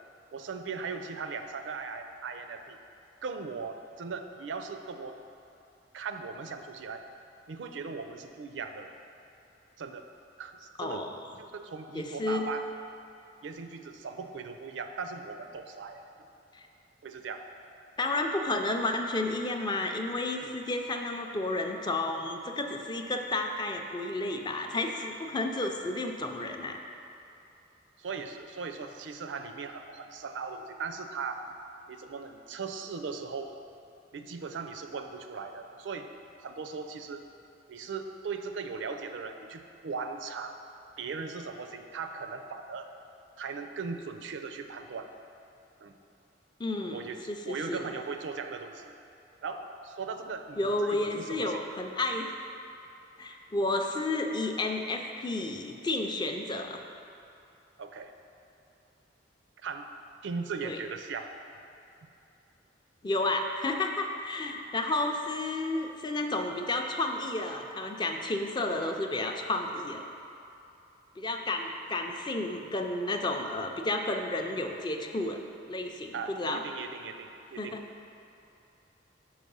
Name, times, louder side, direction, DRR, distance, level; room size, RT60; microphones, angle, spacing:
voice 1, 0.3-2.8 3.2-5.2 5.9-7.0 7.5-8.9 9.8-10.1 10.4-11.1 11.4-12.6 13.4-16.1 17.0-17.5 20.4-20.6 28.0-31.5 31.9-33.5 34.1-36.1 36.4-37.3 37.7-40.6 41.0-42.9 43.4-45.1 45.8-45.9 46.9-48.9 49.4-51.6 57.8-58.1 59.6-59.9 60.2-61.4 76.1-77.8, right 5 dB, 70° right, 7 dB, 0.4 m, -38 dB
voice 2, 10.8-11.1 11.9-12.5 16.5-16.7 18.0-26.8 46.6-47.9 50.6-52.4 53.2-56.8 60.6-60.8 63.0-70.0 71.2-75.4 75.7-76.6 77.6-77.8, left 2 dB, 25° left, 3 dB, 0.4 m, -31 dB
5.9 x 4.8 x 5.4 m, 2.8 s
head